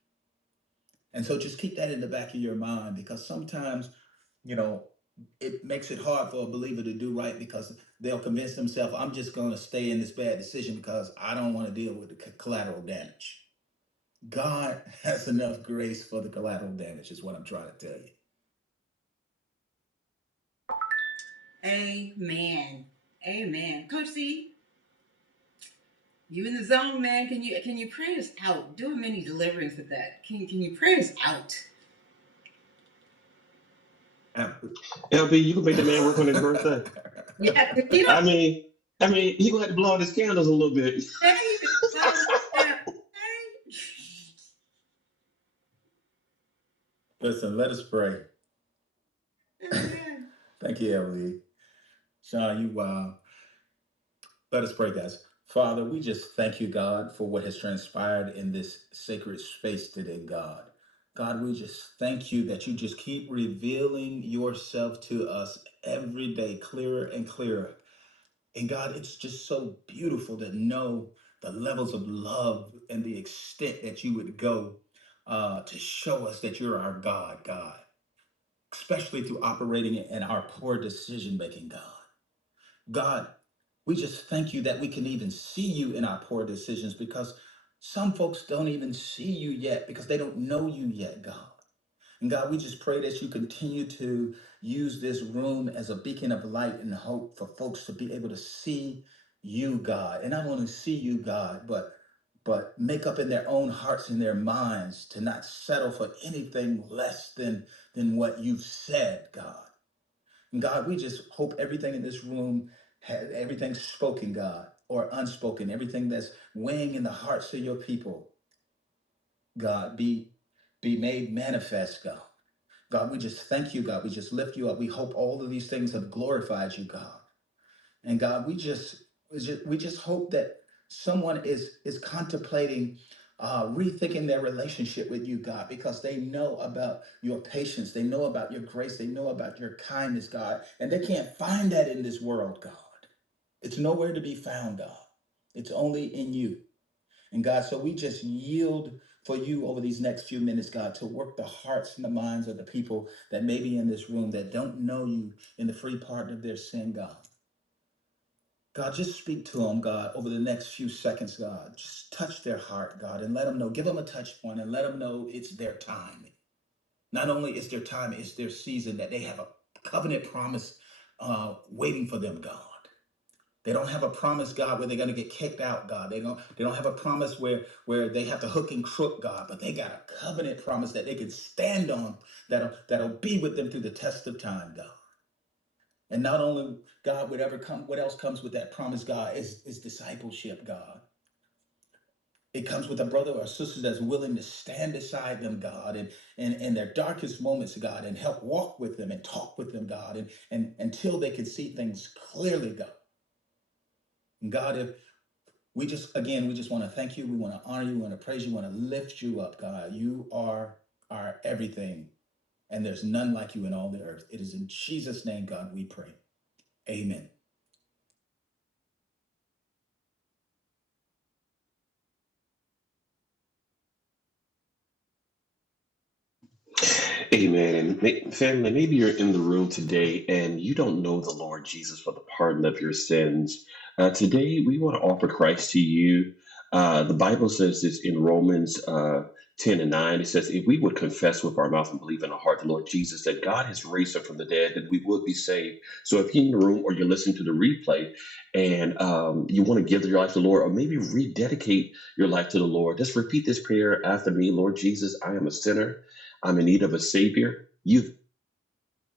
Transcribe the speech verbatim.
And so just keep that in the back of your mind because sometimes, you know, it makes it hard for a believer to do right because they'll convince themselves, I'm just going to stay in this bad decision because I don't want to deal with the c- collateral damage. God has enough grace for the collateral damage, is what I'm trying to tell you. Amen. Amen. Coach C, you in the zone, man. Can you can you pray us out? Do a mini deliverance with that. Can can you pray us out? L B, you can make the man work on his birthday. Yeah, you know, I mean, I mean, he gonna have to blow out his candles a little bit. Listen, let us pray. Thank you, Emily. Sean, you wow. Let us pray, guys. Father, we just thank you, God, for what has transpired in this sacred space today, God. God, we just thank you that you just keep revealing yourself to us every day, clearer and clearer. And God, it's just so beautiful to know the levels of love and the extent that you would go uh, to show us that you're our God, God, especially through operating in our poor decision making, God. God, we just thank you that we can even see you in our poor decisions because some folks don't even see you yet because they don't know you yet, God. And God, we just pray that you continue to use this room as a beacon of light and hope for folks to be able to see you, God. And not only see you, God, but but make up in their own hearts and their minds to not settle for anything less than, than what you've said, God. And God, we just hope everything in this room, had everything spoken, God, or unspoken, everything that's weighing in the hearts of your people, God, be, be made manifest, God. God, we just thank you, God. We just lift you up. We hope all of these things have glorified you, God. And God, we just, we just, we just hope that someone is, is contemplating uh, rethinking their relationship with you, God, because they know about your patience. They know about your grace. They know about your kindness, God. And they can't find that in this world, God. It's nowhere to be found, God. It's only in you. And God, so we just yield for you over these next few minutes, God, to work the hearts and the minds of the people that may be in this room that don't know you in the free pardon of their sin, God. God, just speak to them, God, over the next few seconds, God. Just touch their heart, God, and let them know. Give them a touch point and let them know it's their time. Not only is their time, it's their season, that they have a covenant promise uh, waiting for them, God. They don't have a promise, God, where they're going to get kicked out, God. They don't, they don't have a promise where, where they have to hook and crook, God, but they got a covenant promise that they can stand on that'll, that'll be with them through the test of time, God. And not only, God, whatever come, what else comes with that promise, God, is, is discipleship, God. It comes with a brother or a sister that's willing to stand beside them, God, and in and, and their darkest moments, God, and help walk with them and talk with them, God, and, and until they can see things clearly, God. And God, if we just, again, we just want to thank you. We want to honor you. We want to praise you. We want to lift you up, God. You are our everything. And there's none like you in all the earth. It is in Jesus' name, God, we pray. Amen. Amen. And ma- family, maybe you're in the room today and you don't know the Lord Jesus for the pardon of your sins. Uh, today, we want to offer Christ to you. Uh, the Bible says this in Romans uh, ten and nine. It says, if we would confess with our mouth and believe in our heart the Lord Jesus, that God has raised him from the dead, that we would be saved. So if you're in the room or you're listening to the replay and um, you want to give your life to the Lord, or maybe rededicate your life to the Lord, just repeat this prayer after me. Lord Jesus, I am a sinner. I'm in need of a Savior. You've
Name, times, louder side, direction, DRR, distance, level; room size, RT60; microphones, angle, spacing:
voice 1, 1.1-3.9 4.4-4.8 5.2-13.4 14.2-18.1 34.3-34.7 35.7-36.7 37.4-37.5 47.2-48.2 49.7-50.0 50.6-51.3 52.2-53.5 54.5-55.2 55.5-60.6 61.2-65.6 65.8-67.7 68.5-71.1 71.4-74.7 75.0-77.8 78.7-82.0 82.9-83.3 83.9-91.5 92.1-99.0 99.4-101.9 102.5-109.7 110.5-118.2 119.6-120.2 120.8-122.3 122.9-127.2 128.0-129.0 129.3-130.5 130.9-142.9 143.6-145.0 145.5-146.6 147.3-148.9 149.2-157.2 158.7-166.3 167.1-169.5 169.8-172.8 173.6-185.0 186.1-186.8 187.0-191.0 192.5-202.9 204.4-204.9 205.7-210.7 211.1-212.1 212.7-216.1 216.9-217.3, right 1 dB, 35° right, 6 dB, 2.3 m, -31 dB
voice 2, 20.7-22.8 23.2-24.5 26.3-31.6 37.4-37.6 37.9-38.1 41.2-41.7 41.9-42.2 42.5-42.7 43.1-44.3 49.6-50.2, right 3 dB, 75° right, 3 dB, 2.5 m, -28 dB
voice 3, 34.9-36.8 38.1-38.5 39.0-41.2 41.6-42.6 226.7-239.2 239.6-257.6 257.8-258.1, equal, ahead, 2 dB, 1.4 m, -24 dB
14.0 x 6.8 x 5.4 m, 0.36 s
head